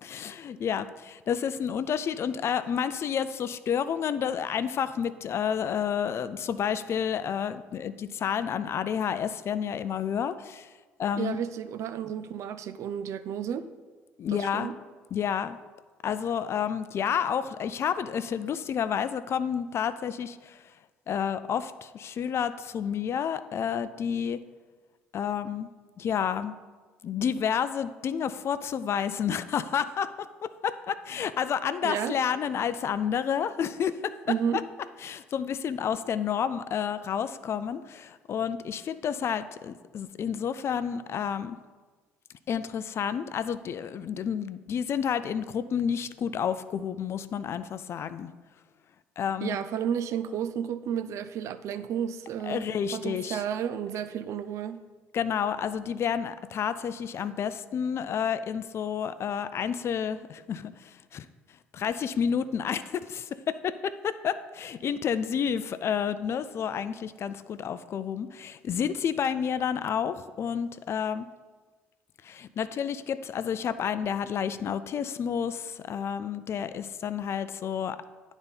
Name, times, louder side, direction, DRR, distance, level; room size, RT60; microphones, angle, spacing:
voice 1, 0.0-10.7 11.0-11.4 14.2-14.7 15.1-15.6 16.0-20.6 21.1-24.4 25.1-25.7 26.0-26.5 27.0-30.1 30.4-34.1 34.5-34.6 35.0-41.6 42.5-48.3 49.2-49.6 52.4-53.4 55.1-61.3 61.7-71.3 72.2-78.0, left 8 dB, 50° left, 13 dB, 0.4 m, -30 dB
voice 2, 11.2-13.7 14.3-14.7 31.8-32.2 34.3-34.6 49.4-54.8, right 8 dB, 60° right, 11 dB, 0.5 m, -32 dB
9.5 x 4.1 x 5.3 m, 1.4 s
hypercardioid pair, 65°, 6 cm